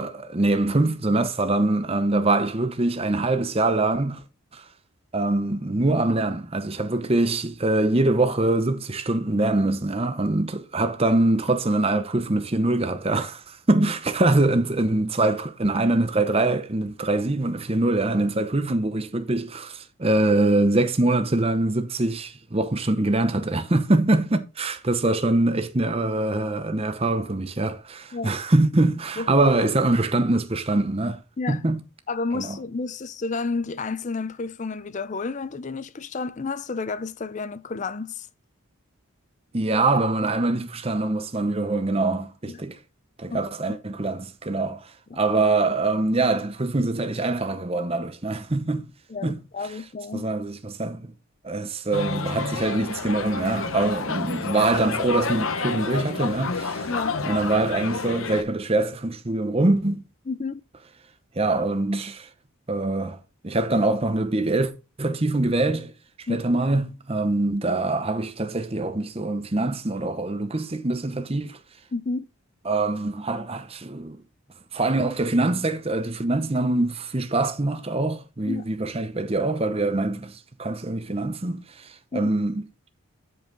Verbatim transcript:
nee, im fünften Semester dann, ähm, da war ich wirklich ein halbes Jahr lang ähm, nur am Lernen. Also ich habe wirklich äh, jede Woche siebzig Stunden lernen müssen, ja, und habe dann trotzdem in einer Prüfung eine vier null gehabt, ja. Gerade in, in zwei, in einer eine drei drei, eine drei sieben und eine vier null, ja, in den zwei Prüfungen, wo ich wirklich äh, sechs Monate lang siebzig Wochenstunden gelernt hatte. Das war schon echt eine, äh, eine Erfahrung für mich, ja. Ja. Aber ich sag mal, bestanden ist bestanden, ne? Ja. Aber musst, Genau. musstest du dann die einzelnen Prüfungen wiederholen, wenn du die nicht bestanden hast, oder gab es da wie eine Kulanz? Ja, wenn man einmal nicht bestanden hat, muss man wiederholen, genau, richtig. Da gab es eine Kulanz, genau. Aber ähm, ja, die Prüfungen sind halt nicht einfacher geworden dadurch, ne? Ja, glaube ich, Das muss ja. man sich, muss sagen, es äh, hat sich halt nichts genommen, ne? Aber war halt dann froh, dass man die Prüfung durch hatte, ne? Ja. Und dann war halt eigentlich so, sag ich mal, das Schwerste vom Studium rum. Mhm. Ja, und äh, ich habe dann auch noch eine B W L-Vertiefung gewählt, später mal. Ähm, da habe ich tatsächlich auch mich so in Finanzen oder auch in Logistik ein bisschen vertieft. Mhm. Ähm, hat, hat äh, vor allen Dingen auch der Finanzsektor, äh, die Finanzen haben viel Spaß gemacht auch, wie, Ja. wie wahrscheinlich bei dir auch, weil du ja meinst, du kannst irgendwie Finanzen. Ähm,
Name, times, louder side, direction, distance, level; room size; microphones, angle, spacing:
voice 1, 0.0-4.2 4.5-4.6 5.1-31.2 31.5-31.8 32.3-32.6 39.5-42.8 43.2-44.8 45.1-48.9 49.2-49.7 50.1-51.1 51.4-56.8 57.2-60.0 61.4-62.3 62.7-63.2 63.4-64.7 65.0-65.9 66.3-71.6 72.7-74.2 74.7-82.6, right 2 dB, 25° right, 0.8 m, -24 dB
voice 2, 32.1-38.3 42.5-42.6 43.3-43.4 45.1-45.2 49.1-50.2 56.9-57.2 60.3-60.6 66.3-66.4 71.9-72.2 78.5-78.7 82.1-82.2, left 4 dB, 35° left, 0.4 m, -31 dB
sound 1, 51.9-58.4, left 4 dB, 65° left, 0.8 m, -29 dB
9.1 x 5.5 x 3.8 m
head